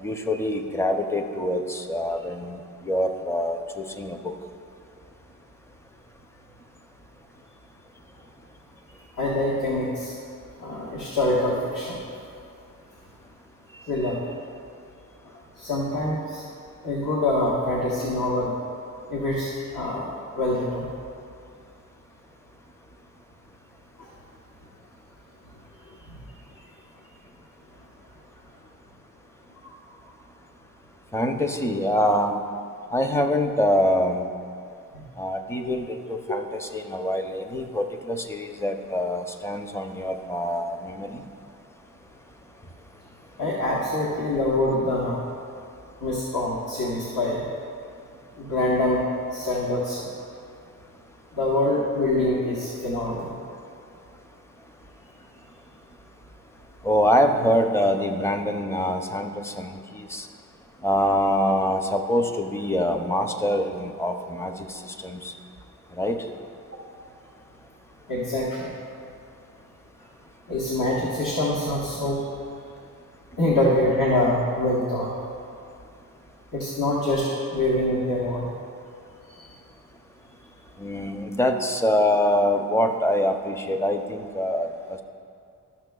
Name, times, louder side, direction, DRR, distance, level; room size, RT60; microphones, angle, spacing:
voice 1, 0.0-4.3 31.1-32.4 32.9-34.3 35.2-41.2 56.8-60.3 60.8-65.3 65.9-66.2 80.8-84.7, left 1 dB, 10° left, 5 dB, 0.5 m, -25 dB
voice 2, 9.2-10.1 10.6-12.0 13.9-14.2 15.6-16.4 16.8-18.5 19.1-19.5 19.7-20.1 20.3-20.9 24.0-24.1 34.9-35.0 36.3-36.4 43.4-45.2 46.0-47.4 48.4-49.0 49.3-50.1 51.3-53.3 68.1-68.7 70.5-72.2 73.4-75.1 76.5-78.5 79.3-79.4, left 1 dB, 70° left, -5 dB, 1.1 m, -25 dB
12.5 x 6.1 x 2.3 m, 2.4 s
wide cardioid pair, 90°, 33 cm